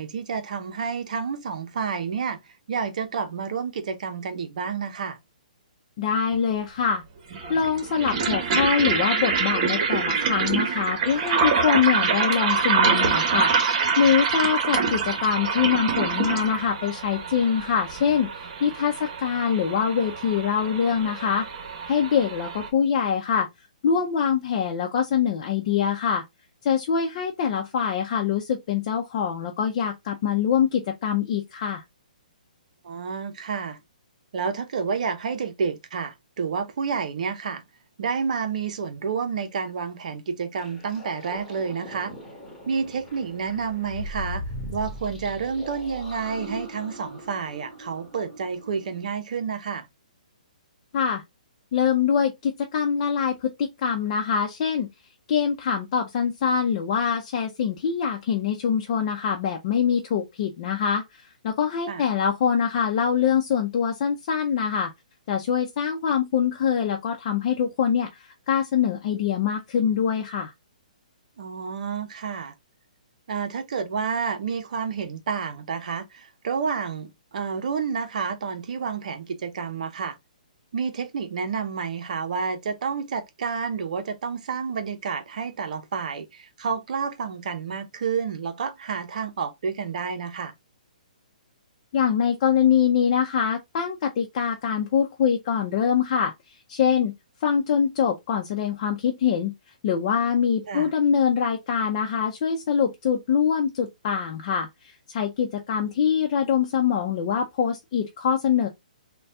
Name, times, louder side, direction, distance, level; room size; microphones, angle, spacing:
voice 1, 0.0-5.2 32.8-33.8 34.3-37.6 38.0-42.1 42.7-44.4 44.7-49.9 61.9-62.1 71.4-72.5 73.3-80.2 80.7-90.5 100.7-100.9, right 6 dB, 60° right, 0.7 m, -29 dB
voice 2, 6.0-7.0 7.5-21.5 21.9-23.5 23.8-26.2 26.6-31.8 50.9-51.2 51.7-54.9 55.3-64.9 65.3-70.5 91.9-97.1 97.4-99.5 99.8-108.7, left 7 dB, 45° left, 0.7 m, -24 dB
sound 1, 6.3-6.4 7.3-22.7, right 5 dB, 45° right, 1.1 m, -25 dB
sound 2, 40.5-49.1, left 1 dB, 5° left, 1.6 m, -39 dB
4.0 x 2.3 x 3.4 m
hypercardioid pair, 135°, 4 cm